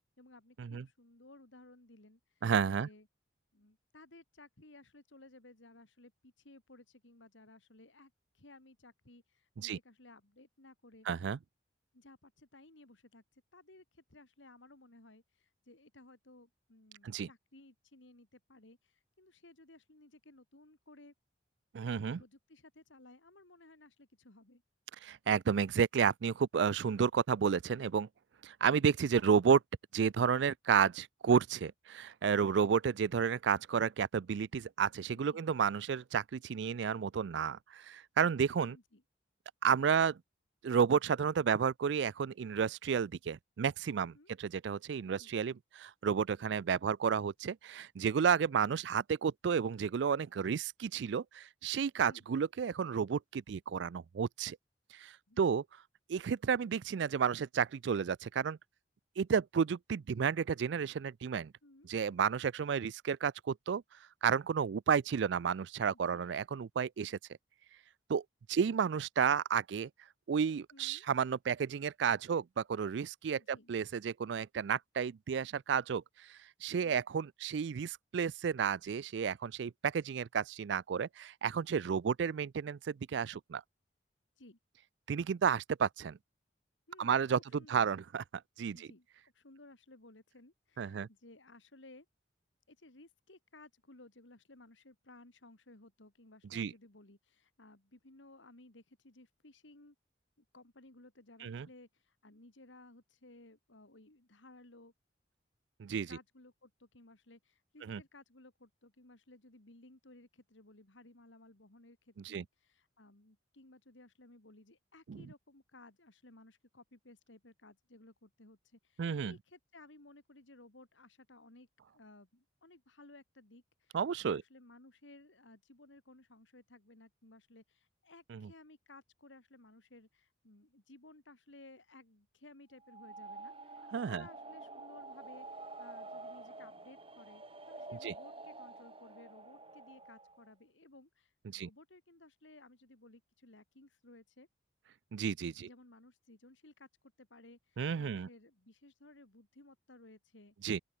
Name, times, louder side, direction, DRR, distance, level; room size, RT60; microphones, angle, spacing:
voice 1, 0.2-2.4 2.8-3.1 3.5-11.1 11.9-21.1 22.2-24.6 35.1-35.4 38.7-39.0 43.9-44.3 45.0-45.3 52.1-52.2 55.3-55.6 61.6-61.9 65.9-66.2 70.7-71.1 73.3-73.7 76.7-77.1 84.4-84.6 86.9-87.2 87.5-87.9 88.7-92.1 92.7-99.9 100.4-104.9 106.1-121.7 121.9-133.8 134.1-144.5 145.6-150.5, left 2 dB, 85° left, 2.7 m, -58 dB
voice 2, 2.4-2.9 9.6-9.8 11.1-11.4 17.0-17.3 21.7-22.2 25.0-28.1 28.4-29.6 29.9-38.8 39.6-40.2 40.6-54.6 54.9-55.6 56.1-58.6 59.2-61.5 61.9-63.8 64.2-67.2 68.1-69.9 70.3-76.0 76.6-83.6 85.1-86.2 87.0-88.2 88.6-88.9 90.8-91.1 96.5-96.7 101.4-101.7 105.8-106.1 107.9-108.0 112.2-112.4 115.1-115.3 119.0-119.3 123.9-124.4 128.3-128.4 133.9-134.2 138.0-138.1 141.5-141.7 145.1-145.7 147.8-148.3 150.6-150.8, right 7 dB, 70° right, 0.4 m, -31 dB
sound 1, 132.8-140.5, right 3 dB, 30° right, 2.3 m, -49 dB
open air
head